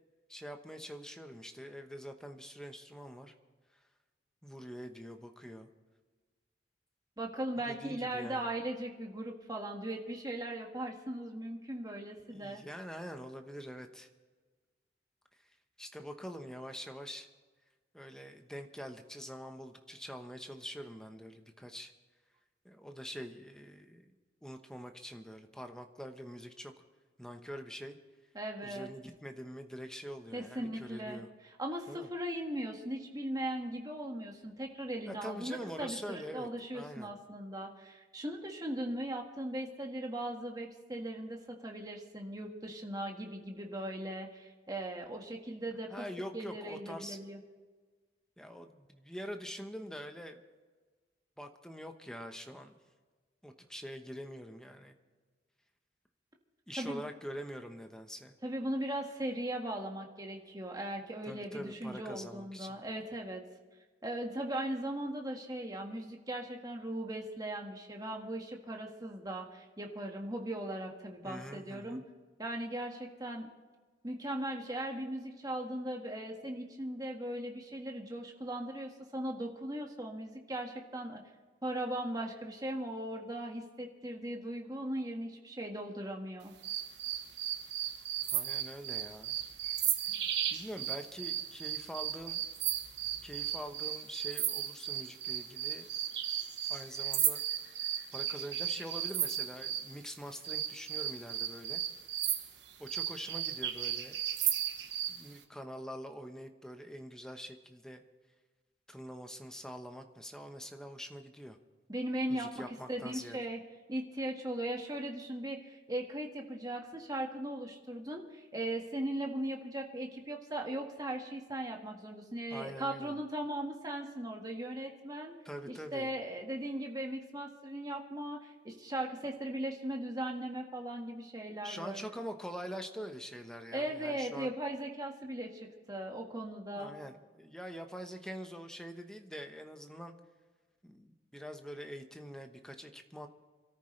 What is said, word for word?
şey yapmaya çalışıyorum işte. Evde zaten bir sürü enstrüman var. Vuruyor, ediyor, bakıyor. Bakalım, belki Dediğin gibi ileride yani. ailecek bir grup falan, düet bir şeyler yaparsınız, mümkün böylesi de. Yani aynen olabilir, evet. İşte bakalım yavaş yavaş öyle denk geldikçe, zaman buldukça çalmaya çalışıyorum ben de öyle birkaç. E, O da şey, e, unutmamak için böyle parmaklarla müzik çok nankör bir şey. Üzerine Evet, gitmedim mi direkt şey oluyor yani, köreliyor. kesinlikle. Ama Değil mi? sıfıra inmiyorsun, hiç bilmeyen gibi olmuyorsun. Tekrar Ha, eline tabii aldığında canım, kısa bir orası öyle, sürede evet, alışıyorsun aynen. aslında. Şunu düşündün mü? Yaptığın besteleri bazı web sitelerinde satabilirsin, yurt dışına gibi gibi böyle. Ee, o şekilde de Ha, pasif yok gelir yok, o elde tarz, edilebiliyor. ya o bir ara düşündüm de öyle baktım, yok ya şu an o tip şeye giremiyorum yani. İş Tabii olarak göremiyorum nedense. Tabii bunu biraz seriye bağlamak gerekiyor, eğer ki Tabii öyle bir tabii, para düşünce kazanmak olduğunda. için. Evet, evet. Ee, tabii aynı zamanda da şey, ya müzik gerçekten ruhu besleyen bir şey. Ben bu işi parasız da yaparım. Hobi olarak tabii Hı hı hı. Hı. bahsediyorum. Yani gerçekten mükemmel bir şey. Eğer bir müzik çaldığında e, senin içinde böyle bir şeyleri coşkulandırıyorsa, sana dokunuyorsa o müzik, gerçekten para bambaşka bir şey, ama orada hissettirdiği duygunun yerini hiçbir şey dolduramıyor. Aynen öyle ya. Bilmiyorum, belki keyif aldığım keyif aldığım şey olursa müzikle ilgili, aynı zamanda para kazanacağım şey olabilir mesela. Mix mastering düşünüyorum ileride böyle. O çok hoşuma gidiyor böyle. Kanallarla oynayıp böyle en güzel şekilde tınlamasını sağlamak mesela, o mesela hoşuma gidiyor. Benim en Müzik yapmak yapmaktan istediğim ziyade. şey, ihtiyaç oluyor. Ya şöyle düşün, bir e, kayıt yapacaksın, şarkını oluşturdun. E, seninle bunu yapacak bir ekip yoksa yoksa her şeyi sen yapmak zorundasın. E, Aynen öyle. kadronun tamamı sensin orada. Yönetmen, Tabii işte tabii. e, dediğin gibi mix master'ını yapma, işte şarkı sesleri birleştirme, düzenleme falan gibi şeyler Şu an çok böyle. ama kolaylaştı öyle şeyler ya. Yani Evet, şu an yapay zekası bile çıktı o konuda. aynen. Ya yapay zeka henüz o şeyde değil de, en azından biraz böyle eğitimle birkaç ekipman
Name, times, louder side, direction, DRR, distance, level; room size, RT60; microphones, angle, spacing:
voice 1, 0.3-3.3 4.4-5.7 7.7-8.5 12.3-14.1 15.8-17.3 17.9-21.9 22.6-24.1 24.4-26.7 27.2-28.0 28.6-31.3 31.9-32.1 35.1-36.5 36.7-37.1 45.9-47.2 48.4-50.4 51.4-52.8 53.4-55.0 56.7-58.3 61.3-62.8 71.2-72.0 88.3-89.4 90.1-92.4 93.2-95.9 96.7-97.4 98.1-101.8 102.8-104.2 105.1-108.0 108.9-111.6 112.3-113.4 122.5-123.2 125.4-126.1 131.6-134.5 136.7-140.1 140.8-143.3, equal, 5° left, 5 dB, 1.0 m, -45 dB
voice 2, 7.2-12.6 28.3-28.9 30.3-31.2 31.6-46.0 46.3-47.4 56.8-57.1 58.4-63.4 64.0-72.0 72.4-73.5 74.0-81.2 81.6-86.5 111.9-113.6 113.9-125.3 125.7-132.2 133.7-136.9, right 1 dB, 20° right, 1 dB, 1.7 m, -38 dB
sound 1, 86.6-99.9 100.4-105.2, right 11 dB, 65° right, 1.2 m, -35 dB
26.0 x 13.5 x 3.3 m, 1.4 s
head